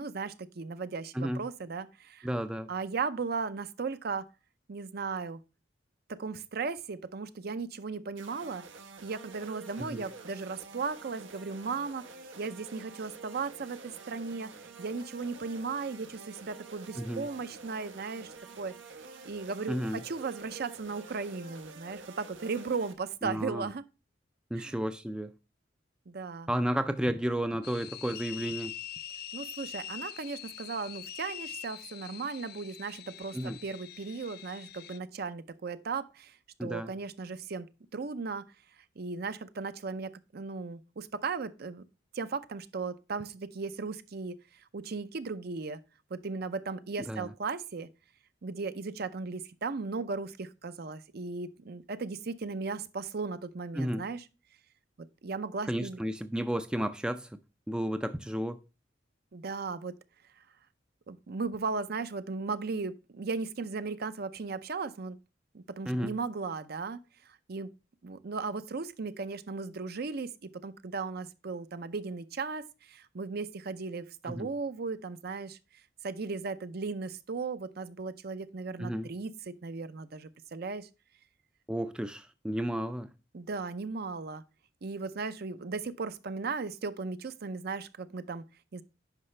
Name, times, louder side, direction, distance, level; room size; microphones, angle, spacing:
voice 1, 0.0-2.3 2.7-4.3 4.7-5.4 6.1-8.6 9.0-23.8 24.5-24.7 26.1-26.5 29.3-38.5 39.0-41.8 42.1-44.4 44.7-45.8 46.1-47.9 48.4-54.3 55.0-56.0 59.3-60.0 61.1-65.2 65.5-67.7 68.0-70.3 70.6-75.6 76.0-80.9 83.3-84.4 84.8-88.5 88.7-88.8, right 4 dB, 55° right, 0.6 m, -36 dB
voice 2, 2.2-2.7 9.8-10.0 17.0-17.3 19.7-20.0 23.2-23.7 24.5-25.3 26.5-28.7 33.3-33.6 36.6-36.9 47.1-47.3 53.7-54.0 55.7-57.3 57.7-58.6 65.9-66.1 74.2-74.5 78.8-79.1 81.7-83.1, equal, 5° right, 0.3 m, -32 dB
sound 1, 8.2-22.9, right 4 dB, 90° right, 1.0 m, -48 dB
sound 2, 27.6-35.0, left 10 dB, 55° left, 0.5 m, -44 dB
9.7 x 5.5 x 3.2 m
head